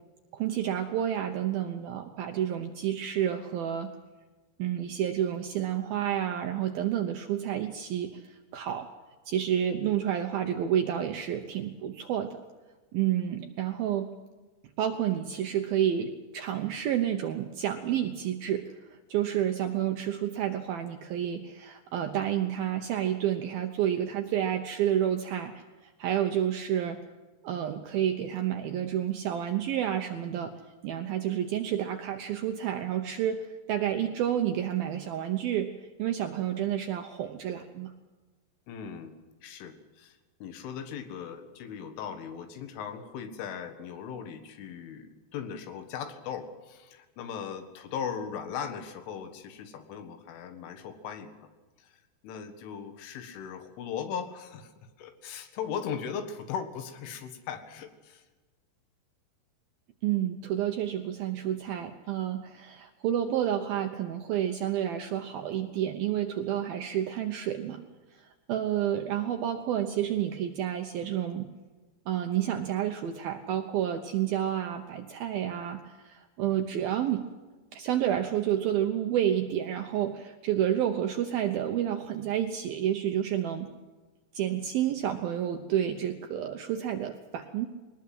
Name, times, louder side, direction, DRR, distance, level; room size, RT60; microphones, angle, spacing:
voice 1, 0.3-3.9 4.6-8.9 9.3-12.4 12.9-14.1 14.8-18.7 19.1-27.0 27.4-30.5 30.8-35.7 36.0-37.9 60.0-67.8 68.1-71.5 72.1-77.3 77.7-83.7 84.3-87.7, right 10 dB, 75° right, 6 dB, 2.2 m, -30 dB
voice 2, 38.7-39.2 39.4-51.5 51.8-54.7 55.0-58.2, left 7 dB, 85° left, 8 dB, 4.1 m, -38 dB
21.5 x 20.0 x 7.8 m, 1.2 s
omnidirectional pair, 5.5 m